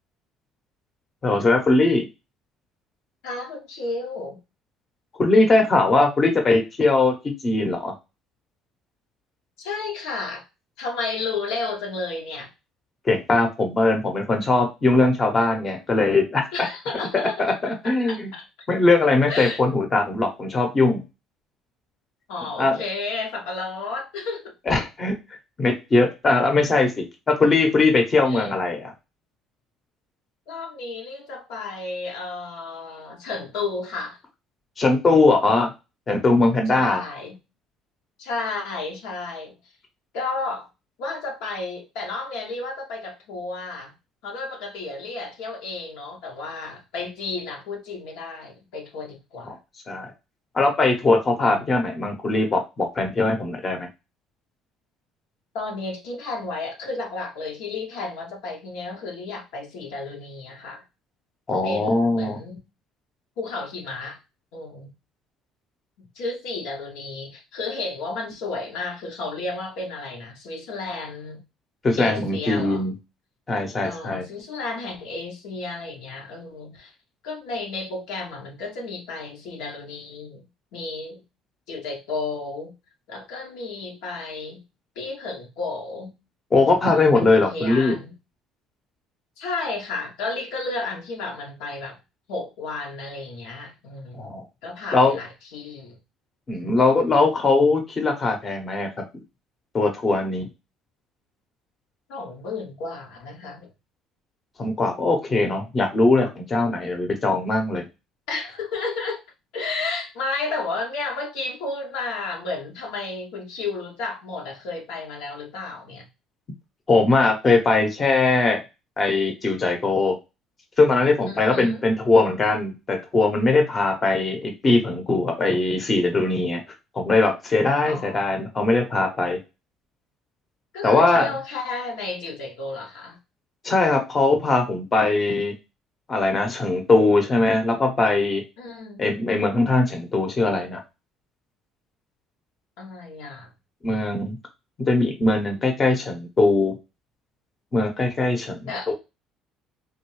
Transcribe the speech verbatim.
เออใช่ไหมคุณลี่ค่ะคุณคิวคุณลี่ได้ข่าวว่าคุณลี่จะไปเที่ยวที่จีนเหรอใช่ค่ะทำไมรู้เร็วจังเลยเนี่ยเก่งป้าผมเอิญผมเป็นคนชอบยุ่งเรื่องชาวบ้านไงก็เลยไม่เรื่องอะไรไม่เคยพ้นหูตาผมหรอกผมชอบยุ่งอ๋อโอเคอ่ะสับปะรดไม่เยอะอ่ะไม่ใช่สิถ้าคุณลี่คุณลี่ไปเที่ยวเมืองอะไรอ่ะรอบนี้นี่จะไปเอ่อเฉิงตูค่ะเฉิงตูเหรอเฉิงตูเมืองแพนใชด้า่ใช่ใช่ก็ว่าจะไปแต่รอบเนี้ยรี่ว่าจะไปกับทัวร์เพราะโดยปกติอะรี่อะเที่ยวเองเนาะแต่ว่าไปจีนอะพูดจีนไม่ได้ไปทัวร์ดีกว่า อ๋อใช่เอาแล้วไปทัวร์เขาพาไปเที่ยวไหนมั่งคุณลี่บอกบอกแผนเที่ยวให้ผมหน่อยได้ไหมตอนนี้ที่แพลนไว้อะคือหลักๆเลยที่รีแพลนว่าจะไปที่เนี้ยก็คือรีอยากไปสีดารุณีอะค่ะอ๋เป็นเหอมือนภูเขาหิมะอืมชื่อสีดารุณีคือเห็นว่ามันสวยมากคือเขาเรียกว่าเป็นอะไรนะสวิตเซอร์แลนด์สวิตเซอร์แลนด์ของเอเชียจีเหรอนใช่ใช่เออใช่สวิตเซอร์แลนด์แห่งเอเชียอะไรอย่างเงี้ยเออก็ในในโปรแกรมอ่ะมันก็จะมีไปสีดารุณีมีจิวใจโกวแล้วก็มีไปปี้เผิงโกวโอ้เขาพาไปหมดเลยเหรเป็นอุทอคุณลี่ ยาน ใช่ค่ะก็ลิก็เลือกอันที่แบบมันไปแบบหกวันอะไรอย่างเงี้ยอืมอ๋อก็พาแล้วไปหลายที่อืมแล้วแล้วเขาคิดราคาแพงไหมอะครับตัวทัวร์นี้สองหมื่นกว่านะคะทำกว่าก็โอเคเนาะอยากรู้เลยของเจ้าไหนเดี๋ยวไปจองมั่งเลยไม่แต่ว่าเนี่ยเมื่อกี้พูดมาเหมือนทำไมคุณคิวรู้จักหมดอะเคยไปมาแล้วหรือเปล่าเนี่ยผมอ่ะเคยไปแค่ไอจิวใจายโกซึ่งตอนนั้นที่ผมไปก็อือหือเป็นเป็นทัวร์เหมือนกันแต่ทัวร์มันไม่ได้พาไปไอปีเผิงกูกับไอสีดารุณีไงผมเลยแบบเสียดายอ๋อเสียดายเขาไม่ได้พาไปก็คือแต่ว่า เที่ยวแค่ในจิวเจโกเหรอคะใช่ครับเขาพาผมไปอะไรนะเฉิงตูใช่ไหมแล้วก็ไปอืมไอไอเมืองข้างๆเฉิงตูชื่ออะไรนะอะไรอ่ะเมืองมันจะมีอีกเมืองหนึ่งใกล้ๆเฉิงตูเมืองใกล้ๆเฉิงแต่ตู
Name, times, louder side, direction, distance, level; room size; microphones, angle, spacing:
voice 1, 1.2-2.0 5.2-7.1 7.4-7.9 13.0-16.7 17.1-18.3 18.7-21.0 22.6-22.8 24.7-25.1 25.6-28.9 34.8-35.7 36.1-37.0 49.9-50.1 50.5-53.9 61.5-62.4 71.8-72.9 73.5-74.2 86.5-87.9 94.1-94.4 94.9-95.2 96.5-98.9 99.7-100.5 104.6-107.8 116.9-118.6 119.0-120.1 120.8-126.6 126.9-129.4 130.8-131.3 133.6-135.5 136.1-138.4 139.0-140.8 143.8-144.4 144.8-146.7 147.7-148.6 148.9-149.0, left 3 dB, 30° left, 0.9 m, -20 dB
voice 2, 3.2-4.4 9.6-10.4 10.8-12.5 16.5-17.4 17.8-18.5 19.3-19.6 22.3-24.5 28.2-28.5 30.5-34.2 36.7-37.4 38.2-39.5 40.1-40.7 41.0-43.9 44.2-49.6 51.4-51.6 55.5-60.8 61.6-62.6 63.4-64.2 64.5-64.9 66.2-71.4 72.0-72.9 73.8-76.9 77.2-80.4 80.7-81.2 81.7-82.7 83.1-84.6 85.0-86.1 86.6-88.1 89.4-92.0 92.3-96.0 102.1-103.7 108.3-109.2 109.5-116.0 121.3-121.8 127.9-128.3 130.7-133.2 138.6-139.2 142.8-143.5 148.7-148.9, left 3 dB, 85° left, 1.0 m, -32 dB
3.4 x 2.5 x 3.1 m
cardioid pair, 105°, 0 cm